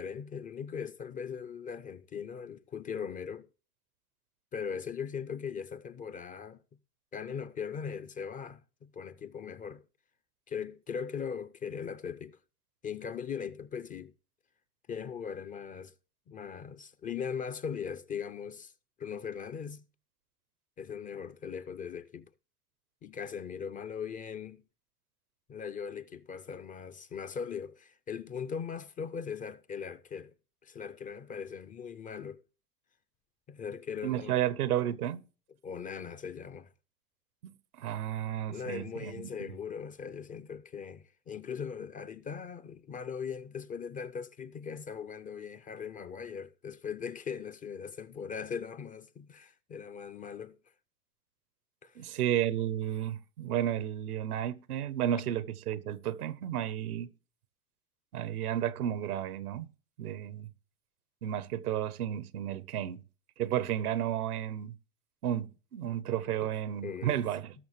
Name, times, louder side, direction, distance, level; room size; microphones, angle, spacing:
voice 1, 0.0-3.5 4.5-6.6 7.1-9.8 10.5-12.4 12.8-14.1 14.9-15.9 16.3-18.7 19.0-19.9 20.8-22.3 23.0-24.6 25.5-30.3 30.6-32.4 33.5-34.4 35.6-36.7 38.5-50.6 51.8-52.2 66.4-66.5 66.8-67.2, left 6 dB, 20° left, 0.4 m, -39 dB
voice 2, 34.0-35.3 37.4-39.3 51.9-57.1 58.1-59.7 60.0-60.5 61.2-63.0 63.4-64.7 65.2-67.5, right 11 dB, 85° right, 0.9 m, -32 dB
18.5 x 6.4 x 3.2 m
hypercardioid pair, 95°, 44 cm